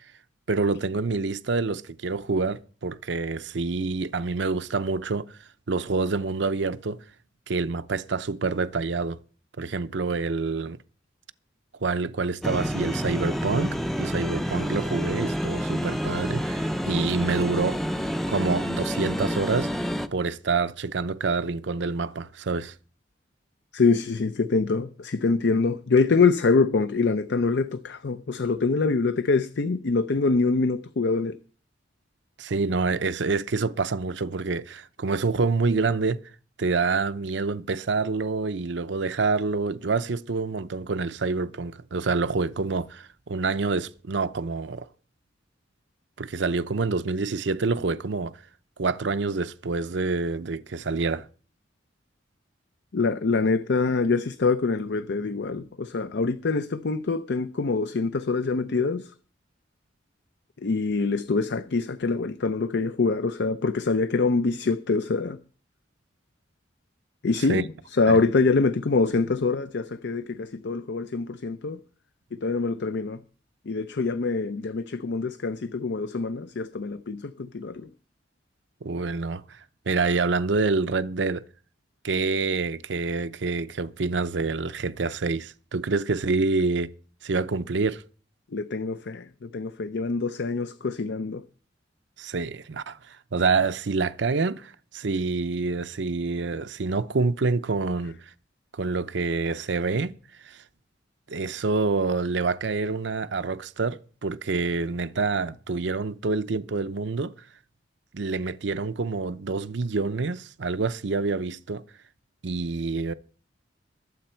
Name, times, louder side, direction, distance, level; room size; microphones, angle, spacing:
voice 1, 0.5-5.4 5.7-7.0 7.5-9.2 9.6-10.8 11.8-17.8 18.3-19.7 20.1-22.7 32.4-36.2 36.6-44.9 46.2-48.3 48.8-51.3 67.5-67.6 68.1-68.2 78.8-79.6 79.9-81.4 82.0-86.9 87.2-88.0 92.2-98.2 98.7-100.1 100.4-100.6 101.3-107.3 108.1-111.8 112.4-113.1, right 4 dB, 65° right, 0.6 m, -27 dB
sound 1, 12.4-20.1, equal, ahead, 0.5 m, -28 dB
voice 2, 23.7-31.4 52.9-59.1 60.6-65.4 67.2-71.8 72.3-73.2 73.7-77.9 88.5-91.4, left 4 dB, 65° left, 0.5 m, -25 dB
21.5 x 7.7 x 4.4 m
head